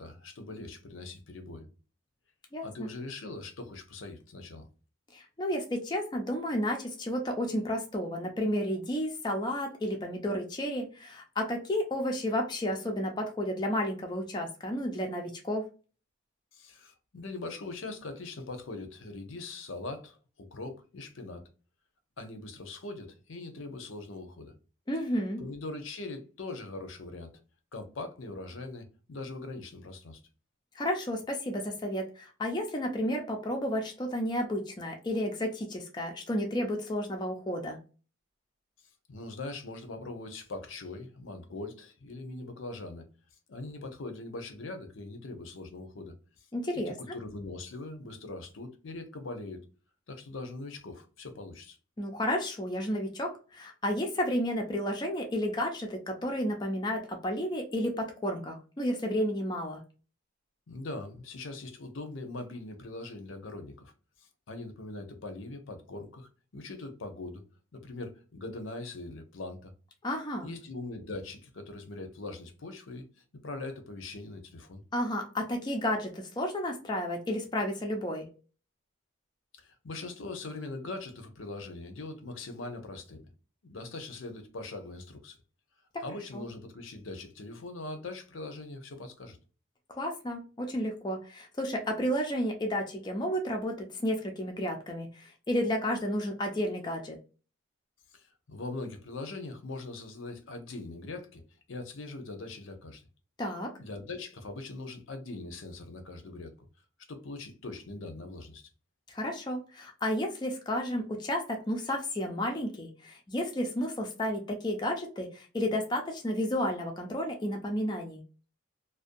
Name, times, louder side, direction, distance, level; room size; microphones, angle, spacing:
voice 1, 0.0-1.7 2.6-4.7 16.5-21.4 22.2-24.5 25.4-27.3 27.7-30.2 39.1-43.1 43.5-46.5 46.9-49.6 50.1-51.8 60.7-63.9 64.2-67.4 67.7-69.7 70.4-73.1 73.4-74.8 79.5-83.3 83.6-85.4 86.0-89.4 98.1-101.4 101.7-103.0 103.8-106.7 107.1-108.6, left 2 dB, 70° left, 0.6 m, -41 dB
voice 2, 2.5-2.9 5.1-15.6 24.9-25.4 30.7-37.8 46.5-47.2 52.0-59.8 70.0-70.5 74.9-78.3 85.9-86.0 86.3-86.4 90.0-97.2 103.4-103.7 109.1-118.2, equal, 20° left, 0.4 m, -32 dB
2.5 x 2.1 x 2.5 m
head